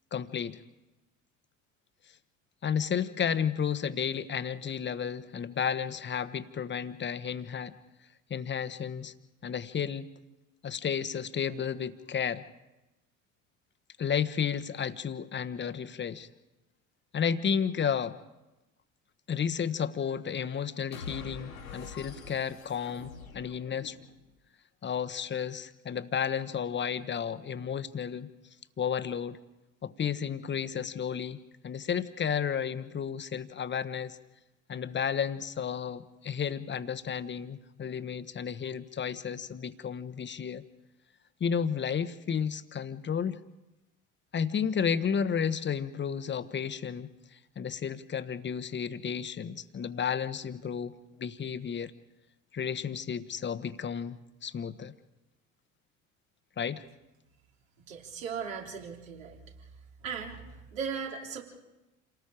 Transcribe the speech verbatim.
complete. And self care improves a daily energy level, and balanced habit prevent uh, inha- inhalations and help uh, stays uh, stable with care. Life feels achieve and uh, refresh. And I think uh, reset support, emotional healing, and self care, calm and inner uh, stress, and a balance avoid uh, emotional overload. A peace increases slowly, and self care uh, improves self awareness, and balance uh, help understanding limits and help choices become visual. You know, life feels controlled. I think regular rest improves our patience and the self-care reduce irritations and the balance improve behavior. Relationships uh, become smoother, right? Yes, you're absolutely right. And there are some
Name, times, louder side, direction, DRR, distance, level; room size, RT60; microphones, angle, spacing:
voice 1, 0.1-0.6 2.6-7.8 8.3-9.1 9.4-10.1 10.6-12.4 14.0-16.3 17.1-18.2 19.3-24.0 24.8-28.3 28.8-29.4 29.8-34.2 34.7-40.6 41.4-43.4 44.3-51.9 52.5-54.9 56.6-56.9, left 7 dB, 25° left, 13 dB, 1.2 m, -32 dB
sound 1, 20.9-24.3, left 5 dB, 85° left, 2.9 m, -45 dB
voice 2, 57.9-59.4 60.0-61.4, right 6 dB, 75° right, 0 dB, 3.5 m, -37 dB
29.5 x 19.0 x 5.0 m, 1.0 s
figure-of-eight pair, 65°, 40 cm